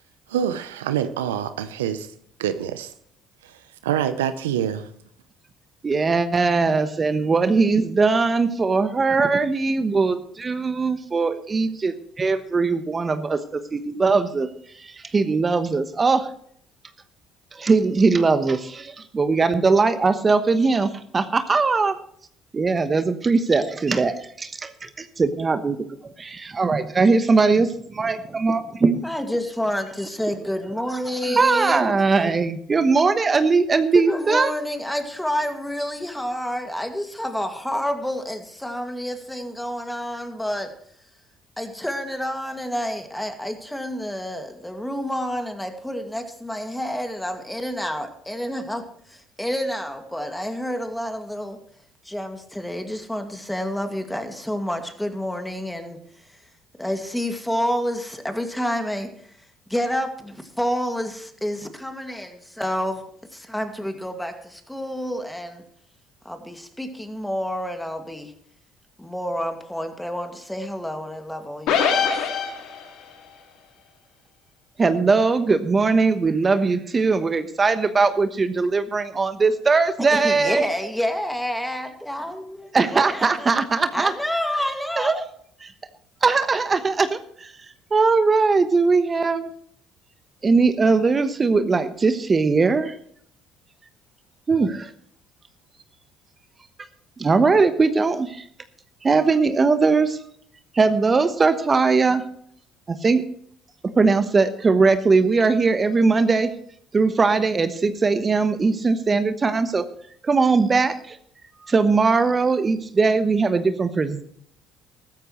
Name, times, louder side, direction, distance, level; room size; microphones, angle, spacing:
voice 1, 0.3-2.1 2.4-2.9 3.4-4.9, right 9 dB, 90° right, 0.7 m, -26 dB
voice 2, 5.8-14.5 14.8-16.3 17.5-21.9 22.5-25.8 26.2-29.0 31.4-34.5 74.8-80.7 82.7-84.1 85.0-85.1 85.6-85.7 86.2-87.5 87.9-89.5 90.4-93.0 94.5-94.9 97.2-98.4 99.0-100.2 100.7-102.2 102.9-103.2 103.9-106.5 106.9-109.8 110.2-111.2 111.7-114.2, right 4 dB, 30° right, 1.1 m, -20 dB
voice 3, 29.0-31.9 32.1-32.3 33.9-40.7 41.6-48.8 49.1-51.6 52.0-56.0 56.3-56.4 56.8-59.1 59.7-63.0 63.3-65.6 66.2-68.3 69.0-72.3 80.0-83.5 83.9-85.2, equal, 5° left, 2.3 m, -29 dB
sound 1, 71.7-73.1, left 7 dB, 70° left, 2.4 m, -22 dB
14.5 x 13.5 x 3.2 m
hypercardioid pair, 60°, 0 cm